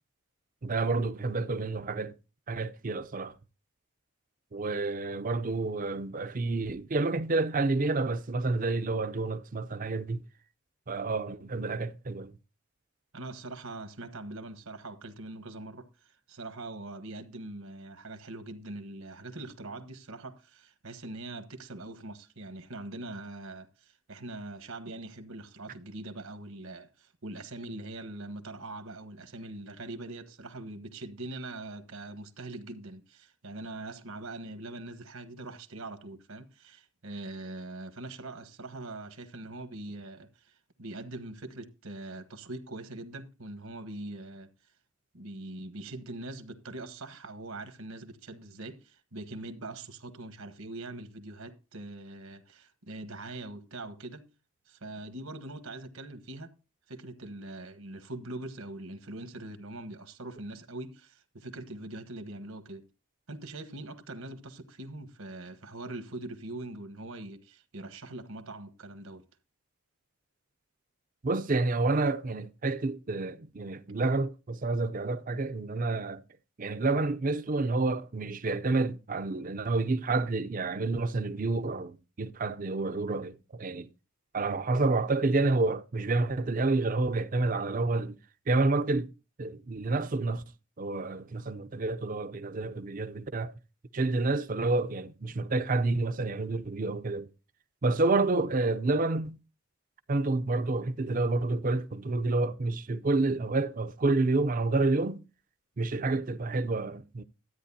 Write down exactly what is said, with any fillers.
ده برضو بحب اكل منه حاجات حاجات كتيره الصراحه. وبرضو بيبقى في في اماكن كتيره تحلي بيها أنا، بس مثلا زي اللي هو الدونتس مثلا الحاجات دي. فاه بحب الحاجات الحلوه. انا الصراحه سمعت عن بلبن الصراحه، واكلت منه كذا مره الصراحه. هو بيقدم آه، حاجات حلوه جدا. الحاجات الاختراعات دي الصراحه بحس ان هي بتكسب قوي في مصر. يعني احنا عندنا آه، احنا شعب يعني يحب الاختراعات الجديده بقى، وال والاسامي اللي هي المطرقعه بقى، والاسامي الغريبه ديت الصراحه بتشدني انا كمستهلك جدا. يعني انا اسمع بقى ان بلبن نزل حاجه جديده اروح اشتريها على طول، فاهم؟ آه، فانا شرا- الصراحه شايف ان هو بي بيقدم فكره آه، تسويق كويسه جدا، وان هو بي آه، بي بيشد الناس بالطريقه الصح، او هو عارف الناس بتتشد ازاي بكميه بقى الصوصات ومش عارف ايه، ويعمل فيديوهات آه، آه، دعايه وبتاع وكده. فدي برضو نقطه عايز اتكلم فيها، فكره ال- الفود بلوجرز او الانفلونسرز اللي هم بيأثروا في الناس قوي بفكره الفيديوهات اللي بيعملوها كده. انت شايف مين اكتر ناس بتثق فيهم في في حوار الفود ريفيوينج، وان هو ي- يرشح لك مطعم والكلام دوت؟ بص يعني هو انا يعني في حته آه، يعني بلبن، بس عايز ارجع لك حاجه ان انا يعني بلبن ميزته ان هو مش بيعتمد على ان هو يجيب حد يعمل له مثلا ريفيو، او يجيب حد هو يقول رايه يعني. على ما حسب اعتقد يعني هو مش بيعمل الحته دي قوي، غير هو بيعتمد على الاول بيعمل ماركت لنفسه بنفسه. هو مثلا منتجاته اللي هو بينزلها في الفيديوهات بتاع بتشد الناس، فاللي هو يعني مش محتاج حد يجي مثلا يعمل له ريفيو او كده. بس هو برضه آه، بلبن عندهم برضه حته اللي هو برضه الكواليتي كنترول دي، اللي هو مش في كل الاوقات او في كل اليوم على مدار اليوم مش الحاجه بتبقى حلوه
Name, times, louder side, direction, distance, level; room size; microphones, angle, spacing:
voice 1, 0.6-2.1 2.5-3.3 4.5-10.2 10.9-12.4 71.2-76.2 76.6-83.9 84.3-88.2 88.5-89.1 89.4-90.4 90.8-93.5 93.9-97.3 97.8-99.4 100.1-105.2 105.8-107.2, right 3 dB, 40° right, 0.5 m, -29 dB
voice 2, 13.1-44.5 45.1-54.3 54.7-56.5 56.9-62.8 63.3-69.2, right 2 dB, 75° right, 1.3 m, -42 dB
13.0 x 9.0 x 2.7 m
head